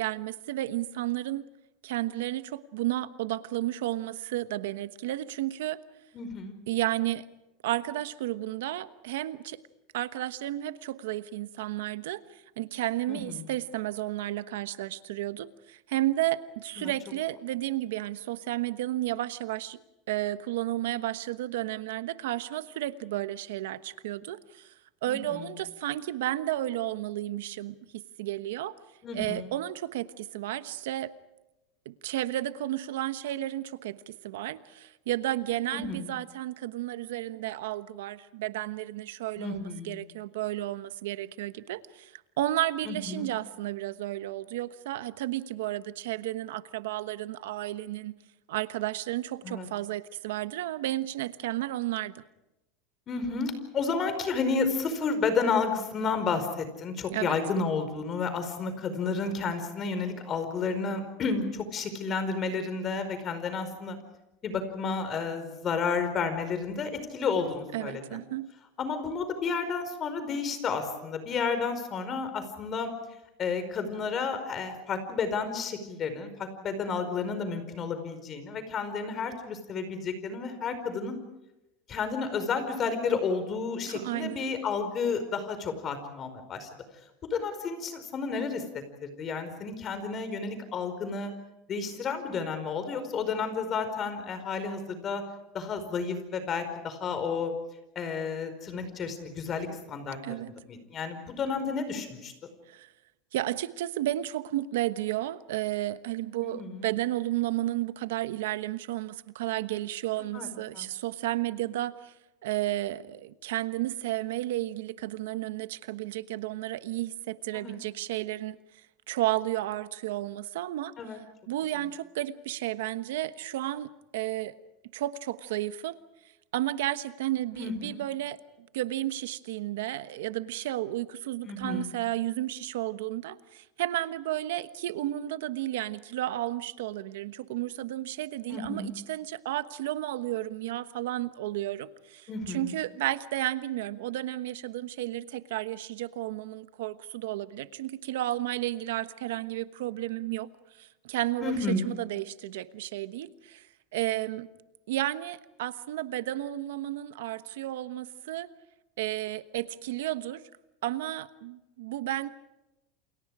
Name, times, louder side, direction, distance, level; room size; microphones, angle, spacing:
voice 1, 0.0-1.4 1.8-5.8 6.7-7.3 7.6-9.6 9.9-19.8 20.1-24.7 25.0-28.7 29.1-31.1 31.8-48.2 48.5-52.2 57.1-57.4 67.7-68.5 83.8-84.4 100.2-100.5 102.7-102.9 103.3-112.1 112.4-118.6 119.1-121.0 121.5-124.5 124.9-126.0 126.5-150.5 150.8-151.5 151.8-153.7 153.9-154.5 154.9-158.5 159.0-160.4 160.8-162.3, right 15 dB, 90° right, 1.2 m, -32 dB
voice 2, 6.1-6.5 13.1-13.5 16.8-16.9 25.1-25.5 29.0-29.5 35.7-36.1 39.4-40.0 42.9-43.3 49.4-49.7 53.1-64.0 64.4-68.2 68.8-72.9 73.4-81.1 81.9-86.7 87.3-88.6 89.0-91.3 91.7-95.2 95.5-97.5 97.9-100.2 100.7-102.3 106.4-106.9 110.3-110.9 117.5-117.8 121.0-121.2 127.5-127.9 131.4-131.9 138.5-138.9 142.3-142.7 151.4-151.9, left 5 dB, 25° left, 4.8 m, -31 dB
29.0 x 28.5 x 4.9 m
supercardioid pair, 160°, 0 cm